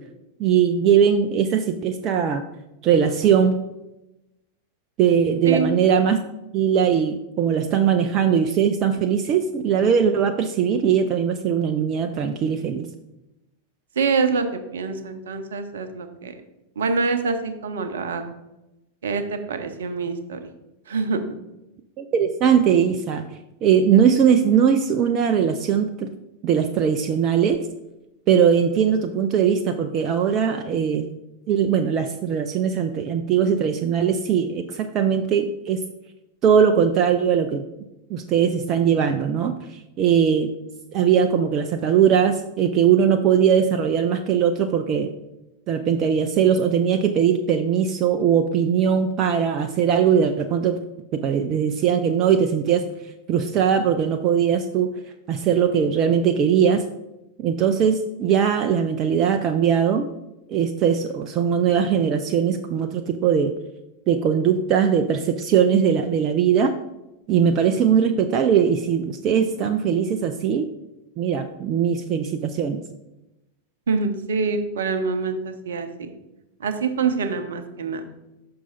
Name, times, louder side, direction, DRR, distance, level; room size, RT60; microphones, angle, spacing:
voice 1, 0.4-2.4 2.8-3.6 5.0-6.2 6.5-12.9 22.0-23.2 23.6-26.1 26.4-27.6 28.3-31.1 31.5-35.8 36.4-37.6 38.1-40.5 40.9-45.1 45.7-50.8 51.2-52.8 53.3-54.9 55.3-56.8 57.4-60.1 60.5-63.5 64.1-66.7 67.3-70.7 71.2-72.8, right 7 dB, 35° right, 7 dB, 0.4 m, -20 dB
voice 2, 14.0-16.3 16.8-18.3 19.0-20.5 20.9-21.2 73.9-76.1 76.6-78.1, right 4 dB, 65° right, 8 dB, 0.7 m, -25 dB
6.0 x 5.6 x 4.0 m, 0.94 s
figure-of-eight pair, 90°, 0 cm